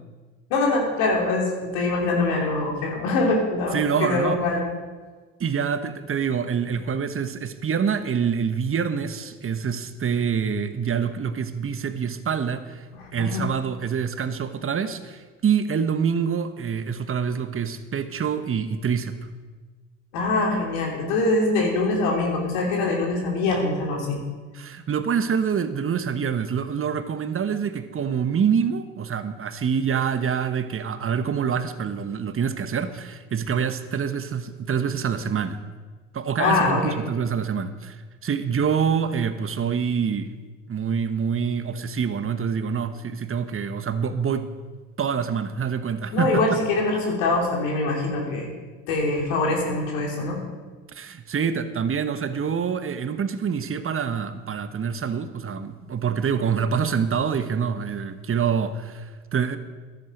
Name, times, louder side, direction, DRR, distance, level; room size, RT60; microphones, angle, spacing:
voice 1, 0.5-4.7 13.2-13.4 20.1-24.2 36.4-37.0 46.1-48.5 48.9-50.4, left 3 dB, 75° left, 0 dB, 3.0 m, -23 dB
voice 2, 3.7-4.4 5.4-12.8 13.1-19.2 24.5-35.6 36.1-40.3 40.7-44.5 45.0-46.6 50.9-59.6, right 7 dB, 35° right, 11 dB, 1.2 m, -26 dB
14.0 x 10.5 x 5.2 m, 1.4 s
hypercardioid pair, 55°, 39 cm